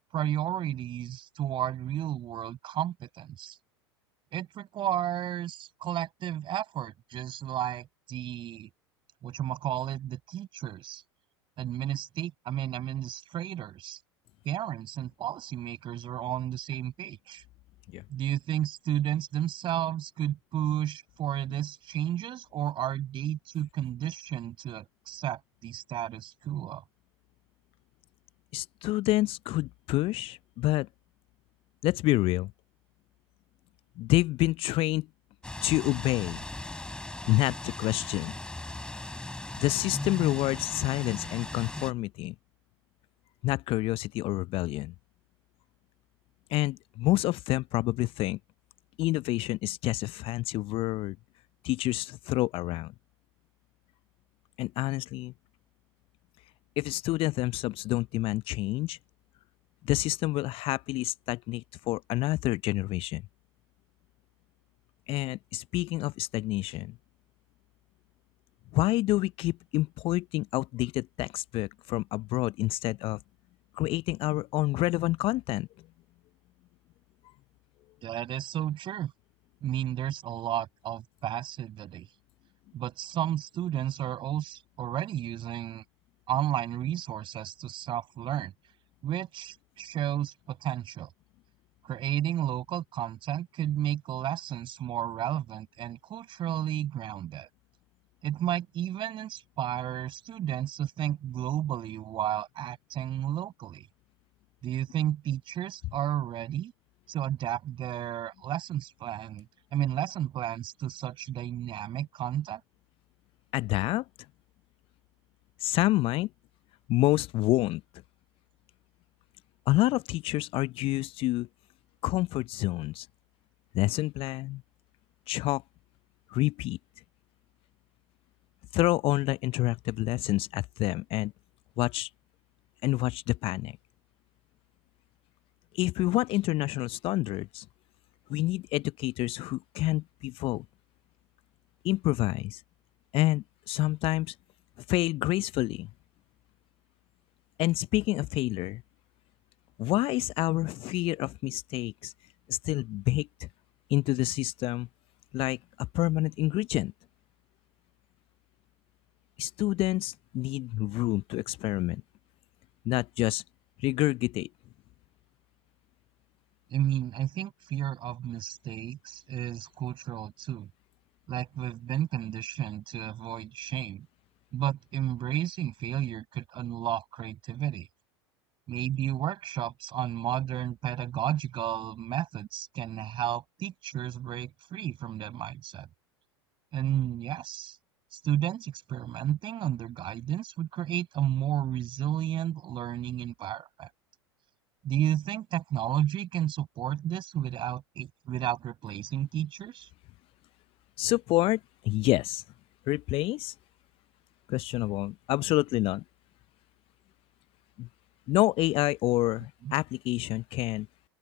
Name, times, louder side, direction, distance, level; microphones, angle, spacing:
voice 1, 0.1-3.6 4.3-8.7 9.2-11.0 11.6-14.0 14.4-17.4 18.1-26.8 78.0-79.1 79.6-82.1 82.7-85.8 86.3-88.5 89.0-91.1 91.8-97.5 98.2-103.9 104.6-106.7 107.1-109.5 109.7-112.6 166.7-170.7 171.3-174.1 174.5-177.9 178.7-185.9 186.7-187.8 188.1-193.9 194.8-199.9 209.6-209.7, right 11 dB, 35° right, 6.5 m, -32 dB
voice 2, 28.5-30.9 31.8-32.5 34.0-35.1 35.6-36.4 37.3-38.3 39.6-42.3 43.4-44.9 46.5-48.4 49.0-51.2 51.6-52.9 54.6-55.3 56.8-59.0 59.8-63.2 65.1-67.0 68.7-73.2 73.7-75.7 113.5-114.0 115.6-116.3 116.9-117.8 119.7-121.5 122.0-123.1 123.7-124.6 125.3-125.6 126.3-126.8 128.7-131.3 131.8-132.1 132.8-133.8 135.7-137.7 138.3-140.6 141.8-142.6 143.1-144.3 144.9-145.9 147.6-148.8 149.8-152.1 152.5-153.5 153.9-154.9 155.3-156.9 159.4-162.0 162.8-163.4 163.8-164.5 201.0-202.4 202.9-203.5 204.5-206.0 207.8-207.9 208.3-210.9, left 18 dB, 40° left, 0.7 m, -28 dB
sound 1, 35.4-41.9, left 2 dB, 5° left, 3.6 m, -38 dB
figure-of-eight pair, 85°, 14 cm